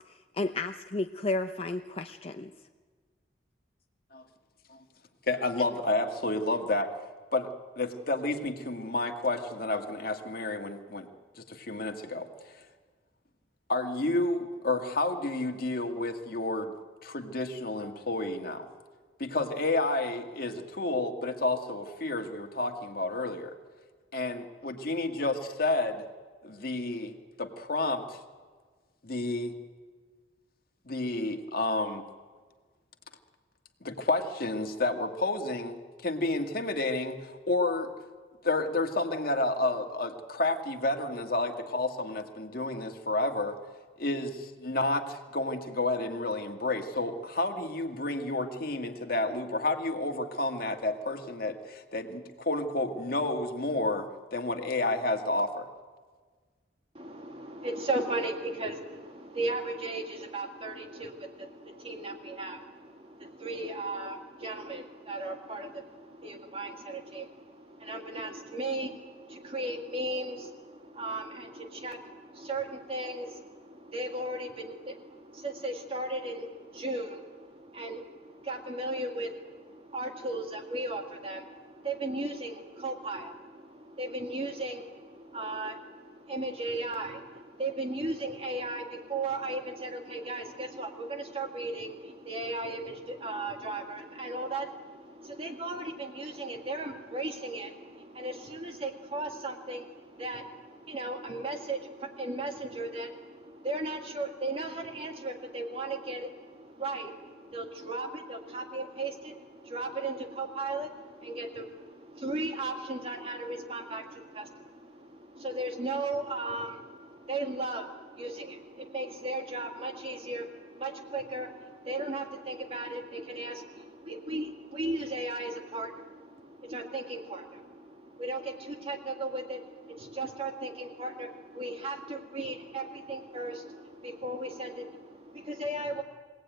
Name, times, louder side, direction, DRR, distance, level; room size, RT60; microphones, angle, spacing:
voice 1, 0.3-2.5, left 2 dB, 30° left, 6 dB, 0.6 m, -32 dB
voice 2, 5.3-6.9 7.3-7.5 7.8-11.1 11.4-12.3 13.7-16.7 17.0-18.7 19.2-23.5 24.1-26.1 26.4-28.2 29.0-29.5 30.9-32.0 33.8-37.9 38.4-43.6 44.0-55.7, left 2 dB, 55° left, 4 dB, 1.8 m, -30 dB
voice 3, 56.9-136.0, right 2 dB, 30° right, 3 dB, 2.2 m, -36 dB
22.5 x 17.5 x 9.2 m, 1.5 s
head